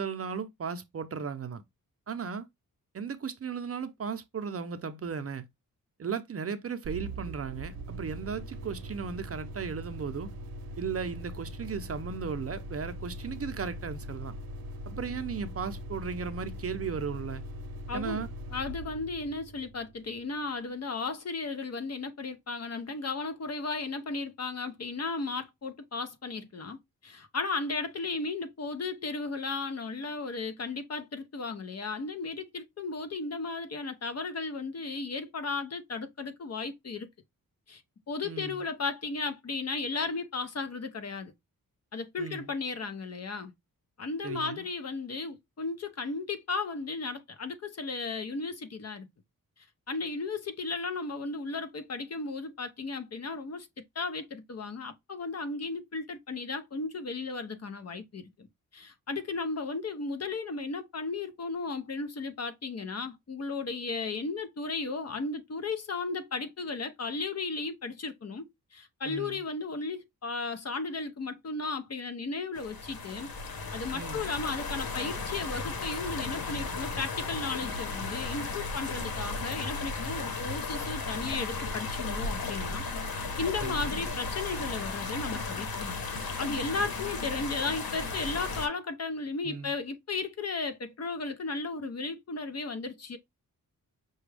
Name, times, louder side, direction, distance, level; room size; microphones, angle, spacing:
voice 1, 0.0-1.6 2.1-2.5 2.9-5.5 6.0-10.3 10.8-14.3 14.9-17.4 17.9-18.3 38.2-38.7 42.2-42.5 44.2-44.6 69.0-69.4 73.9-74.3 83.6-84.0 89.4-89.7, right 6 dB, 40° right, 0.6 m, -36 dB
sound 1, 6.8-20.3, right 1 dB, 90° right, 0.6 m, -41 dB
voice 2, 17.9-26.8 27.0-37.1 37.7-37.8 38.1-41.3 41.9-43.5 44.0-49.1 49.9-53.7 53.9-58.5 58.7-73.3 73.7-82.8 83.1-86.0 86.4-93.2, left 4 dB, 45° left, 0.8 m, -35 dB
sound 2, 72.5-88.7, left 3 dB, 90° left, 1.1 m, -35 dB
5.9 x 2.3 x 3.3 m
wide cardioid pair, 110°, 35 cm